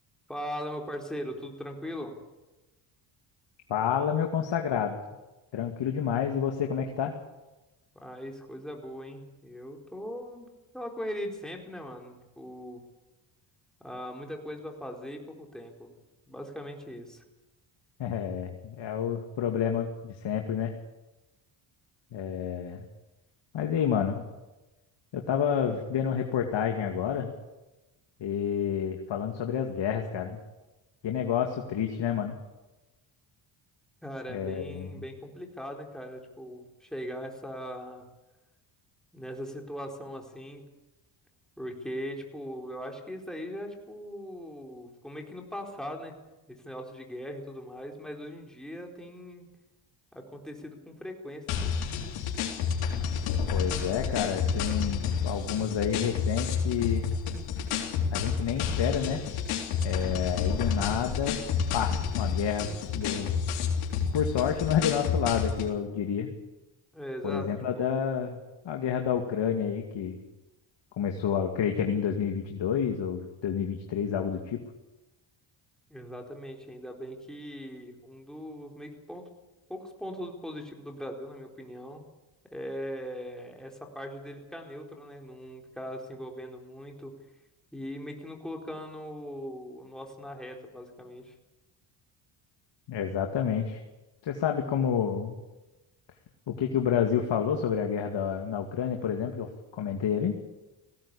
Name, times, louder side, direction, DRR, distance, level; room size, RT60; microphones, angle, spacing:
voice 1, 0.3-2.2 7.9-10.5 10.7-12.8 13.8-15.9 16.3-17.2 34.0-38.0 39.1-40.7 41.6-46.1 46.6-49.5 50.1-51.8 66.9-67.5 67.7-68.0 75.9-79.3 79.7-82.0 82.5-87.1 87.7-91.4, equal, ahead, 1 dB, 4.5 m, -40 dB
voice 2, 3.7-5.0 5.5-7.1 18.0-20.7 22.1-22.8 23.5-24.2 25.1-27.3 28.2-30.4 31.0-32.4 34.3-34.9 53.5-57.1 58.1-59.2 59.8-61.4 61.7-62.7 62.9-63.3 64.1-66.3 67.2-68.4 68.6-70.2 71.0-74.6 92.9-93.8 94.2-95.4 96.5-100.4, left 8 dB, 60° left, 3 dB, 2.4 m, -29 dB
sound 1, 51.5-65.7, left 6 dB, 80° left, 3.9 m, -30 dB
19.0 x 16.5 x 8.5 m, 1.1 s
cardioid pair, 85°, 49 cm